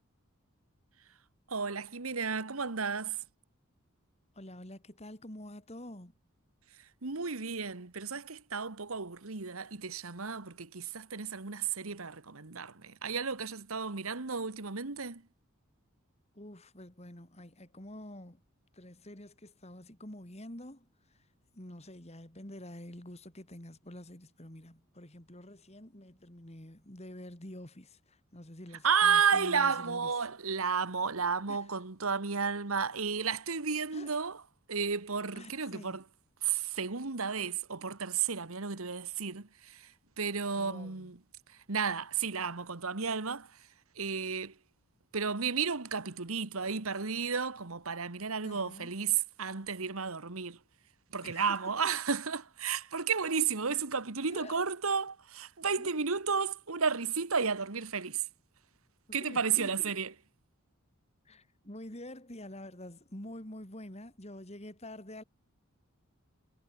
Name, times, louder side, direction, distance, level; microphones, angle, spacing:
voice 1, 1.5-3.2 7.0-15.2 28.8-34.4 34.7-36.0 36.4-39.9 40.2-41.2 41.7-43.6 43.9-44.5 45.1-50.6 51.1-58.2 59.1-60.1, right 6 dB, 80° right, 1.6 m, -32 dB
voice 2, 4.3-6.1 16.3-18.4 18.7-21.2 21.5-30.1 31.5-31.7 33.9-34.1 35.3-36.0 40.6-41.1 48.4-48.9 51.2-51.6 54.3-54.6 55.8-55.9 59.2-60.0 61.2-65.2, left 1 dB, 30° left, 3.1 m, -47 dB
head